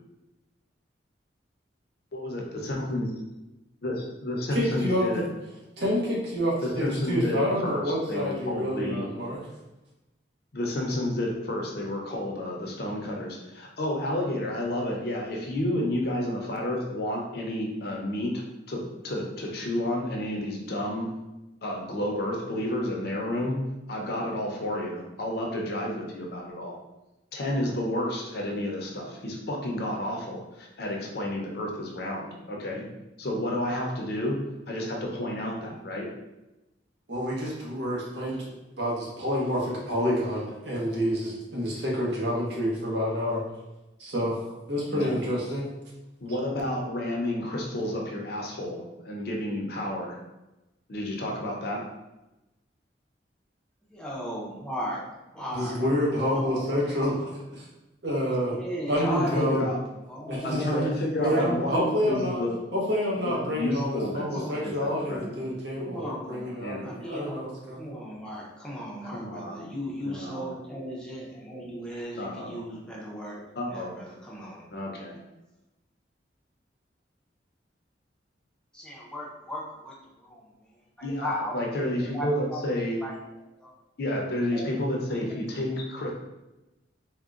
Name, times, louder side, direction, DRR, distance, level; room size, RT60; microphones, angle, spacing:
voice 1, 2.1-3.1 3.8-5.3 6.6-9.1 10.5-18.3 18.7-21.1 21.6-23.6 23.9-26.8 27.3-32.8 33.2-34.4 34.7-36.1 44.9-45.2 46.2-50.2 50.9-51.8 59.0-59.8 60.4-62.6 63.2-64.3 64.6-65.3 66.6-66.8 69.1-70.5 72.2-72.6 73.6-74.0 74.7-75.2 81.0-83.0 84.0-86.1, left 1 dB, 60° left, -1 dB, 0.6 m, -31 dB
voice 2, 4.5-5.2 5.8-9.4 37.1-38.5 38.8-43.4 44.0-44.4 44.7-45.6 55.5-57.6 58.0-58.5 58.9-59.7 60.3-60.9 61.2-62.4 62.7-67.8, equal, 65° right, -4 dB, 0.9 m, -28 dB
voice 3, 53.9-55.0 55.3-55.8 56.3-56.7 58.5-59.6 60.1-61.0 61.3-61.9 64.3-64.7 65.8-66.6 66.8-67.4 67.8-74.6 78.7-79.9 80.2-80.4 81.2-81.5 82.1-82.6 83.0-83.1 83.6-83.7 84.5-84.6, equal, 5° left, -5 dB, 0.5 m, -36 dB
3.7 x 2.1 x 2.4 m, 0.99 s
head